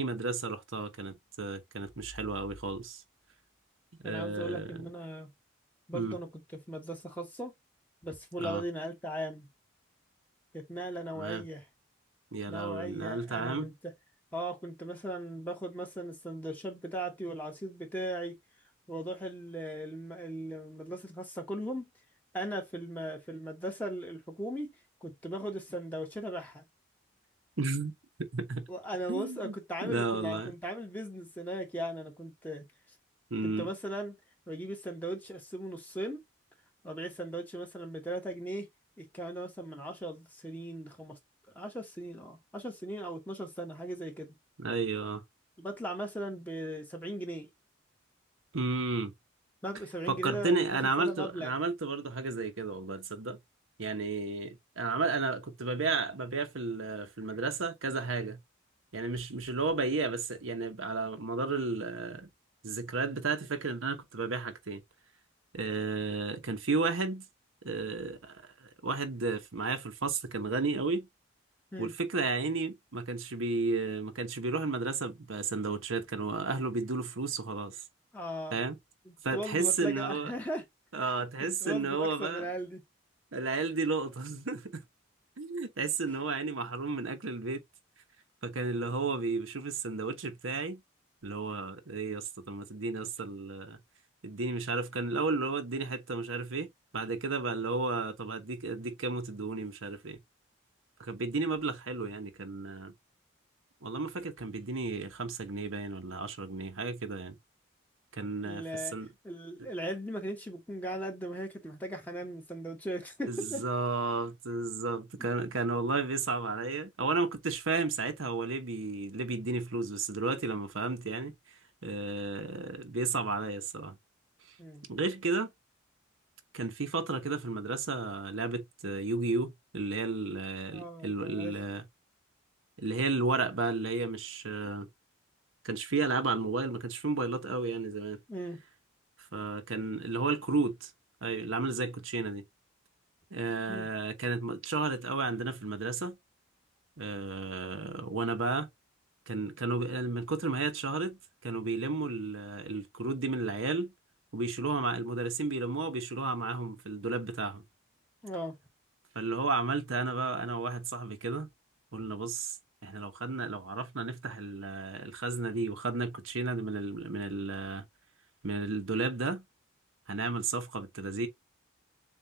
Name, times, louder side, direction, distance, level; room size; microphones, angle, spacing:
voice 1, 0.0-3.0 4.0-4.7 5.9-6.2 8.4-8.6 11.1-11.4 12.3-13.7 27.6-27.9 28.3-28.7 29.1-29.5 29.8-30.5 33.3-33.7 44.6-45.2 48.5-49.1 50.1-53.4 53.8-58.4 58.9-62.3 62.6-64.8 65.5-67.2 67.6-71.1 71.8-77.8 78.5-78.8 79.2-80.3 80.9-82.5 83.3-84.8 85.4-87.6 88.4-90.8 91.2-93.8 94.2-96.7 96.9-100.2 101.0-102.9 103.8-107.4 108.1-108.6 108.9-109.1 113.3-121.3 121.8-124.0 124.9-125.5 126.5-131.8 132.8-134.9 135.6-138.2 139.3-140.9 141.2-142.4 143.3-146.2 147.0-148.7 149.3-153.9 154.3-157.6 159.1-161.5 161.9-162.6 162.8-167.8 168.4-169.4 170.1-171.3, right 3 dB, 90° right, 1.0 m, -33 dB
voice 2, 4.0-5.3 5.9-6.3 6.7-7.5 8.0-9.5 10.5-11.6 12.5-13.9 14.3-18.4 18.9-21.9 22.3-24.7 25.0-26.6 28.7-32.6 33.4-34.1 34.5-36.2 36.8-38.7 39.0-41.2 41.5-44.3 45.6-47.5 49.6-51.5 71.7-71.9 78.1-78.6 79.0-80.6 81.0-81.1 81.6-82.8 108.4-108.9 109.2-113.6 124.6-124.8 130.7-131.6 138.3-138.6 143.7-143.9 158.2-158.5, right 1 dB, 10° left, 1.3 m, -38 dB
7.1 x 2.5 x 2.8 m
head